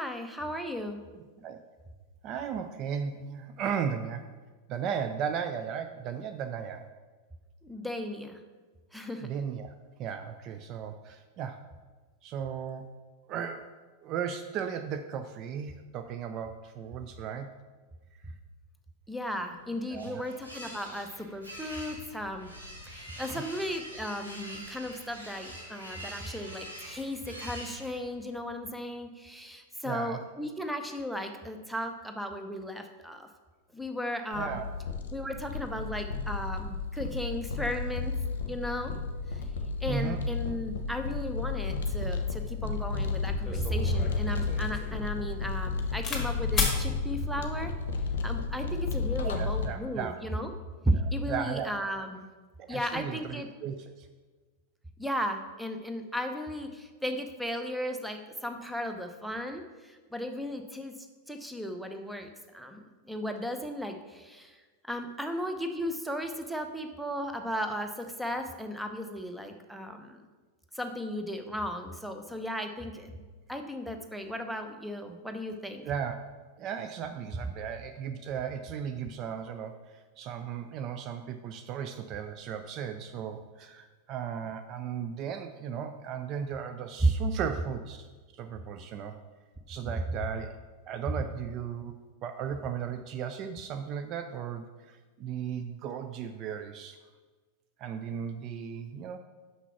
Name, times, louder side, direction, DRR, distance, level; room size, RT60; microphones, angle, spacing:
voice 1, 0.0-1.0 7.6-8.4 8.9-9.3 19.1-22.5 22.8-33.3 33.7-34.6 35.1-38.1 38.5-38.9 39.4-39.5 39.8-47.7 48.2-50.5 50.8-52.3 52.7-53.5 55.0-60.9 61.3-64.6 64.9-70.2 70.7-73.1 73.5-75.8 87.0-87.1, equal, ahead, 5 dB, 0.7 m, -35 dB
voice 2, 1.1-1.6 2.2-4.3 4.7-6.9 9.2-9.7 10.0-11.6 12.2-12.9 13.3-17.5 19.9-20.3 23.3-23.5 29.8-30.2 34.4-34.7 39.9-40.2 49.2-50.2 51.3-51.8 52.6-54.1 75.8-88.1 88.3-89.1 89.7-90.6 90.9-91.9 92.2-97.0 97.8-99.2, right 7 dB, 35° right, 7 dB, 0.4 m, -36 dB
sound 1, 19.4-28.3, equal, 85° right, 1.7 m, -45 dB
sound 2, 34.3-49.7, left 4 dB, 60° left, 0.8 m, -33 dB
sound 3, 42.9-43.0 43.4-46.2 46.5-46.8 47.7-48.0, left 4 dB, 20° left, 1.7 m, -34 dB
6.0 x 5.5 x 5.7 m, 1.3 s
figure-of-eight pair, 90°, 0 cm